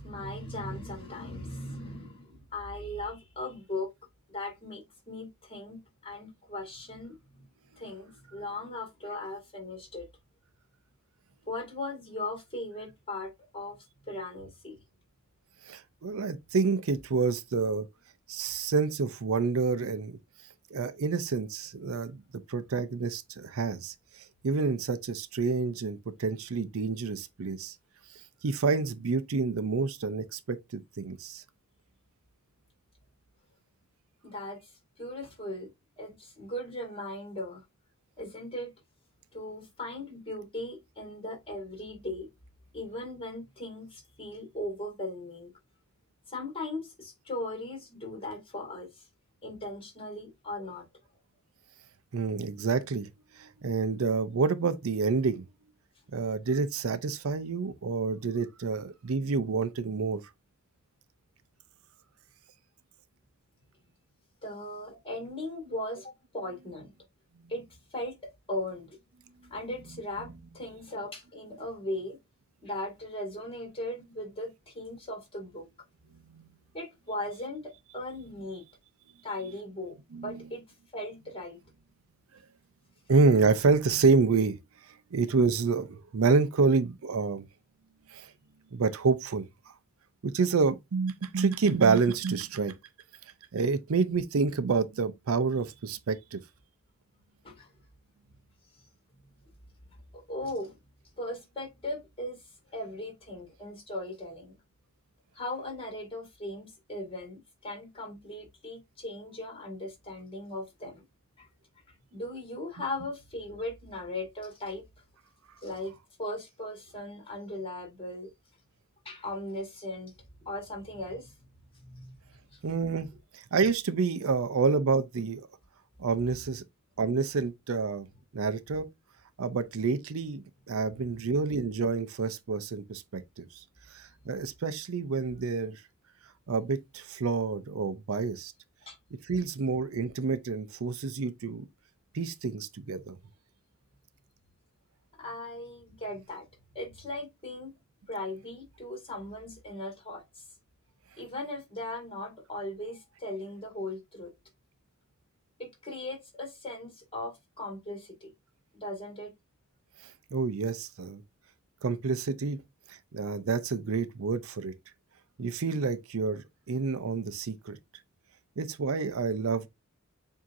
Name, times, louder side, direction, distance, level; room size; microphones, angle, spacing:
voice 1, 0.0-3.9 4.3-7.5 7.8-10.1 11.5-13.8 14.0-14.8 34.2-35.7 36.0-37.6 38.2-38.7 39.3-42.3 42.7-45.5 46.3-49.0 49.4-50.9 64.4-66.9 67.5-67.6 67.9-69.0 69.5-72.2 72.6-75.7 76.7-78.6 79.2-80.6 80.9-81.6 97.4-97.7 100.1-100.8 101.2-102.4 102.7-104.6 105.3-111.0 111.4-111.5 111.9-114.8 115.6-115.9 116.2-118.3 119.0-120.1 120.4-122.1 122.5-122.6 131.1-131.2 138.8-139.0 145.2-146.5 146.7-147.7 148.1-150.4 151.2-154.3 155.6-158.3 158.7-159.3, left 1 dB, 25° left, 2.2 m, -38 dB
voice 2, 15.7-17.9 18.3-20.2 20.7-22.2 22.5-27.7 28.4-31.4 52.1-53.1 53.3-55.4 56.1-60.2 70.2-70.3 76.1-76.5 80.1-80.3 83.1-84.6 85.1-87.5 88.1-88.3 88.7-89.5 90.2-92.8 93.5-96.4 122.6-123.1 123.3-125.5 126.0-126.6 127.0-128.1 128.3-128.9 129.4-133.5 133.9-135.8 136.5-138.5 139.3-141.7 142.1-143.2 160.3-161.2 161.8-162.6 162.9-164.7 165.4-167.8 168.6-169.7, right 4 dB, 70° right, 0.5 m, -28 dB
7.4 x 2.8 x 2.5 m
head